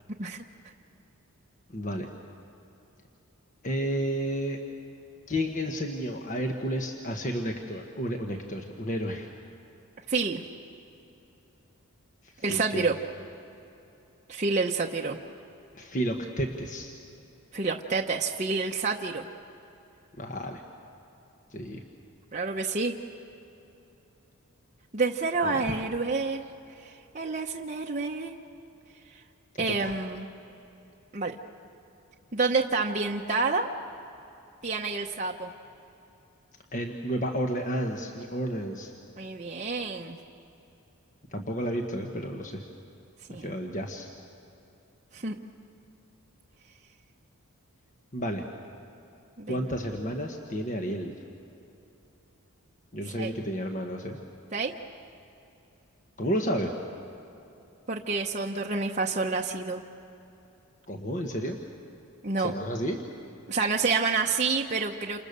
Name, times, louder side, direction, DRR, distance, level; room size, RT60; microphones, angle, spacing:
voice 1, 1.7-2.1 3.6-4.6 5.3-9.3 12.2-12.9 15.7-16.9 20.2-20.6 21.5-21.8 25.4-25.6 29.5-29.9 36.7-38.9 41.3-42.6 43.4-44.1 48.1-48.4 49.5-51.1 52.9-54.2 56.2-56.7 60.9-61.6 62.4-63.0, equal, 35° left, 3 dB, 1.4 m, -31 dB
voice 2, 10.1-10.4 12.4-13.0 14.3-15.2 17.5-19.3 22.3-23.0 24.9-26.4 26.8-28.4 29.6-30.3 31.1-31.4 32.3-33.7 34.6-35.5 39.2-40.2 43.3-43.5 45.1-45.5 49.4-49.6 53.1-53.3 54.5-54.7 57.9-59.8 62.2-62.5 63.5-65.2, right 4 dB, 30° right, -1 dB, 0.9 m, -28 dB
29.0 x 27.5 x 6.8 m, 2.9 s
head